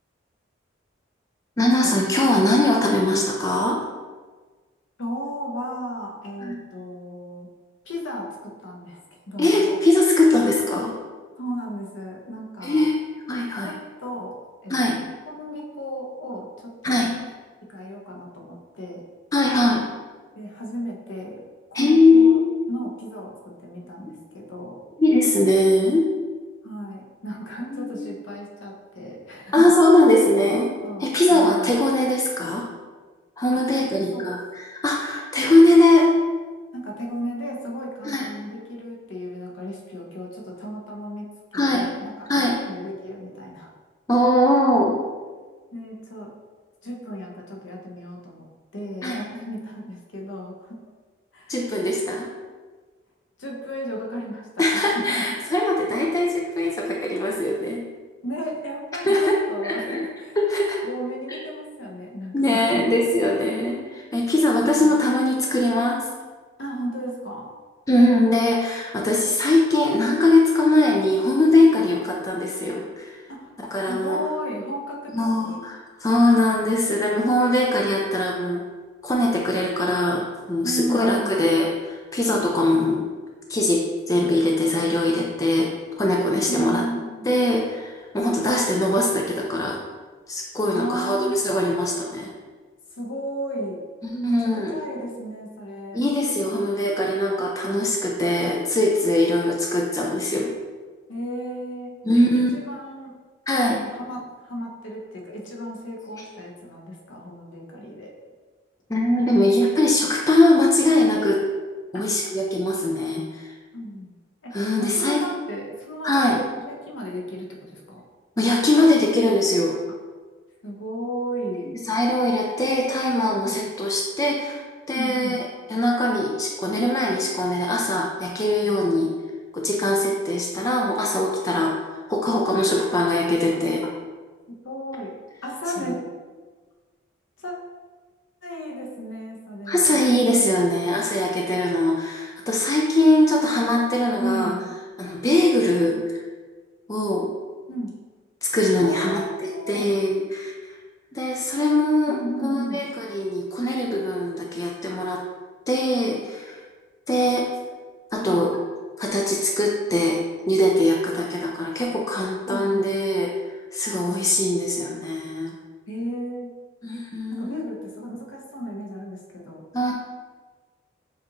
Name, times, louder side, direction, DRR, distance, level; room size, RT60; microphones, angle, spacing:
voice 1, 1.6-3.8 6.4-6.6 9.4-10.9 12.6-13.7 14.7-15.0 16.8-17.1 19.3-19.8 21.7-22.5 25.0-26.1 27.6-28.1 29.5-30.7 31.0-32.6 33.4-34.4 34.7-36.1 38.0-38.3 41.5-41.9 42.3-42.5 44.1-45.0 49.0-49.4 51.5-52.3 54.6-57.8 59.0-59.4 59.6-60.0 60.4-60.9 61.3-61.4 62.3-66.0 67.9-73.2 73.7-74.2 75.1-78.6 79.0-83.0 83.5-86.8 87.3-89.8 90.3-92.3 94.0-94.8 95.9-100.5 102.0-102.5 103.5-103.8 108.9-111.4 111.9-113.5 114.5-115.2 116.0-116.4 118.4-119.8 121.9-125.4 125.7-129.1 129.5-133.9 135.9-136.0 139.7-144.5 145.0-146.2 146.9-147.3 148.4-150.5 151.1-155.2 155.7-156.6 157.1-157.5 158.1-158.5 159.0-160.2 160.5-163.3 163.7-165.5 166.8-167.6 169.7-169.9, left 1 dB, 15° left, -1 dB, 0.4 m, -21 dB
voice 2, 5.0-7.5 7.8-9.0 9.3-9.7 11.4-12.8 13.6-14.4 14.6-17.0 17.6-19.0 20.4-21.4 21.7-22.4 22.7-24.8 26.6-29.6 30.8-31.8 33.5-34.4 36.7-43.7 45.7-46.3 46.8-48.5 48.7-50.8 51.3-51.6 53.4-55.2 58.2-60.4 60.8-62.9 64.8-64.9 66.6-67.5 71.8-71.9 73.3-73.5 73.9-75.1 75.4-75.6 80.6-81.4 86.5-87.3 90.7-91.3 92.9-93.8 94.3-96.0 101.1-103.2 103.6-108.1 113.7-114.1 114.4-118.0 120.6-121.7 123.4-123.6 124.9-125.4 134.5-135.2 135.4-136.0 137.4-137.5 138.4-140.0 140.3-140.9 144.2-144.7 147.7-147.9 148.8-149.9 152.1-152.8 158.2-158.5 162.5-162.8 165.9-166.5 167.3-169.6, equal, 80° left, -1 dB, 0.8 m, -34 dB
6.4 x 2.5 x 2.9 m, 1.4 s
head